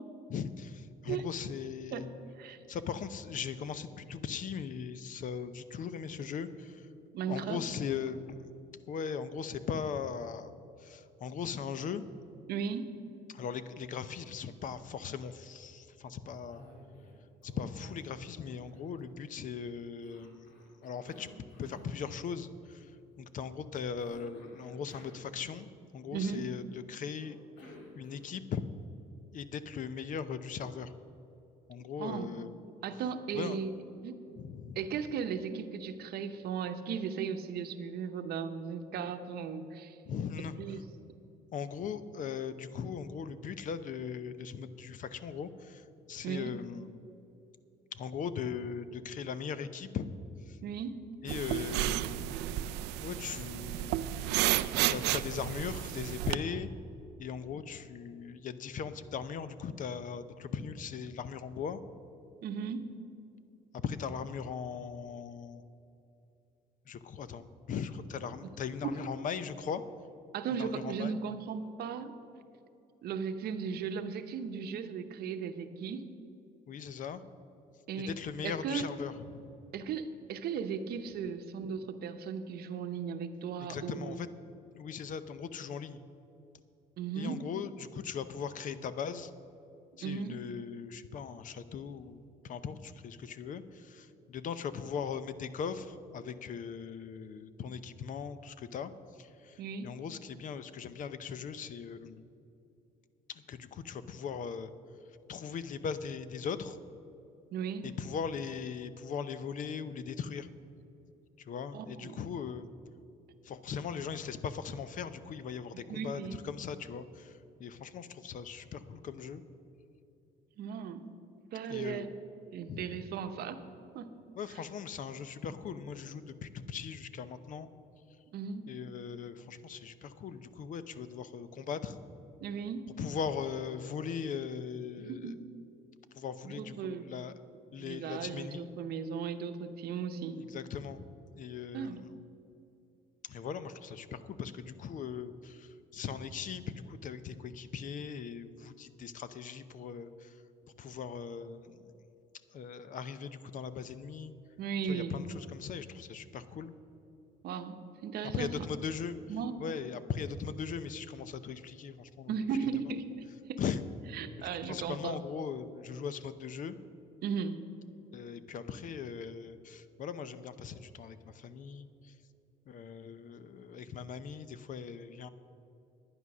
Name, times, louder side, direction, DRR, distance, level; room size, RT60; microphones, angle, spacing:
voice 1, 0.3-2.1 2.7-6.9 7.3-8.4 8.9-10.5 10.8-12.1 13.3-16.6 17.4-20.5 20.8-21.3 21.6-25.7 25.9-27.4 27.6-28.6 29.3-30.9 31.7-32.5 33.3-33.6 34.3-34.9 40.0-40.8 41.5-47.0 47.9-50.1 50.4-50.6 51.2-54.4 54.9-56.7 57.2-61.8 63.7-65.6 66.9-69.8 70.5-71.1 76.7-77.2 78.0-79.5 83.6-84.3 84.7-86.0 87.1-89.3 90.0-102.3 103.3-104.7 105.3-106.8 107.8-110.5 111.4-112.7 113.4-119.4 121.7-122.1 122.7-123.0 124.4-127.7 128.7-132.0 133.0-135.3 136.1-137.4 137.7-138.7 140.4-141.1 141.3-142.2 143.2-150.4 150.8-151.9 152.5-154.3 154.8-156.7 158.3-159.2 159.6-162.4 162.7-162.8 163.6-163.8 164.4-166.8 168.1-172.2 172.7-175.3, left 7 dB, 50° left, 13 dB, 0.6 m, -39 dB
voice 2, 7.1-7.6 12.5-12.9 26.1-26.5 32.0-32.3 32.8-33.7 34.0-34.2 34.7-40.0 40.6-40.8 46.2-46.5 50.6-51.0 62.4-62.8 68.4-68.5 68.8-69.1 70.3-72.1 73.0-76.1 77.9-78.1 78.4-78.9 79.7-84.2 87.0-87.4 90.0-90.4 99.6-99.9 107.5-107.9 111.7-112.2 115.9-116.4 120.6-121.0 121.5-122.1 122.5-123.6 123.9-124.1 128.3-128.7 132.4-132.9 135.0-135.4 136.4-137.0 137.8-140.4 141.7-142.0 154.6-155.2 157.4-158.6 159.3-159.6 162.3-163.6 164.1-165.2 167.2-167.6, right 6 dB, 65° right, 8 dB, 0.9 m, -36 dB
Cough, 16.3-17.2 17.4-19.5 20.0-22.0 24.0-26.0 27.2-28.5, left 1 dB, 90° left, 2.4 m, -55 dB
sound 1, 51.3-56.3, right 14 dB, 90° right, 0.4 m, -32 dB
11.0 x 9.6 x 6.1 m, 2.8 s
cardioid pair, 110°, 17 cm